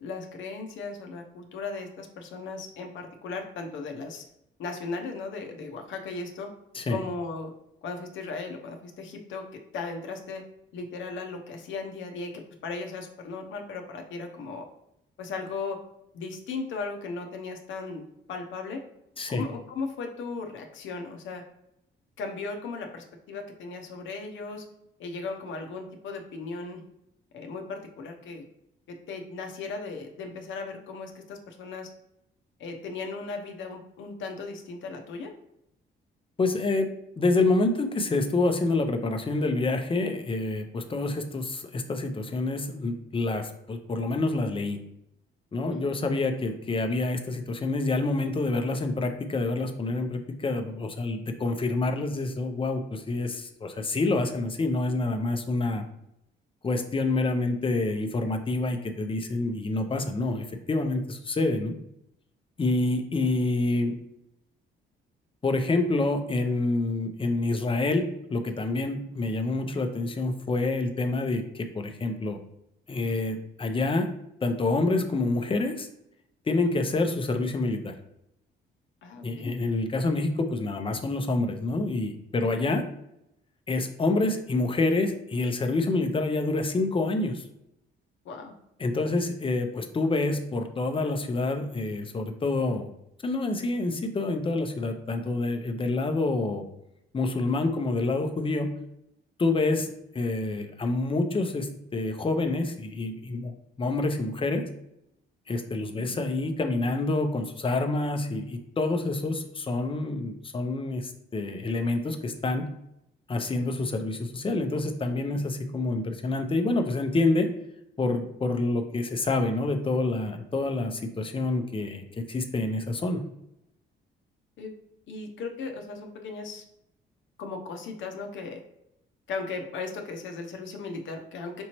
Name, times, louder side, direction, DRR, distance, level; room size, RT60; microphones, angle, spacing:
voice 1, 0.0-4.2 4.6-6.5 6.9-7.5 7.8-10.4 10.7-14.6 15.2-15.8 16.1-18.8 19.3-21.4 22.2-24.6 25.0-26.8 27.3-28.4 28.9-31.9 32.6-35.3 45.7-45.9 76.7-76.8 79.0-79.5 82.4-82.6 88.2-88.5 105.9-106.1 124.6-124.7 125.1-126.6 127.4-128.6 129.3-131.6, left 4 dB, 75° left, 3 dB, 0.7 m, -37 dB
voice 2, 36.4-36.9 37.2-44.8 45.5-55.8 56.6-61.7 62.6-64.0 65.4-72.4 72.9-74.1 74.4-75.9 76.5-77.9 79.2-82.8 83.7-87.4 88.8-92.9 93.2-96.7 97.1-98.7 99.4-104.6 105.5-112.7 113.3-117.5 118.0-123.2, left 2 dB, 25° left, 6 dB, 0.6 m, -27 dB
5.3 x 2.9 x 3.0 m, 0.81 s
cardioid pair, 90°, 20 cm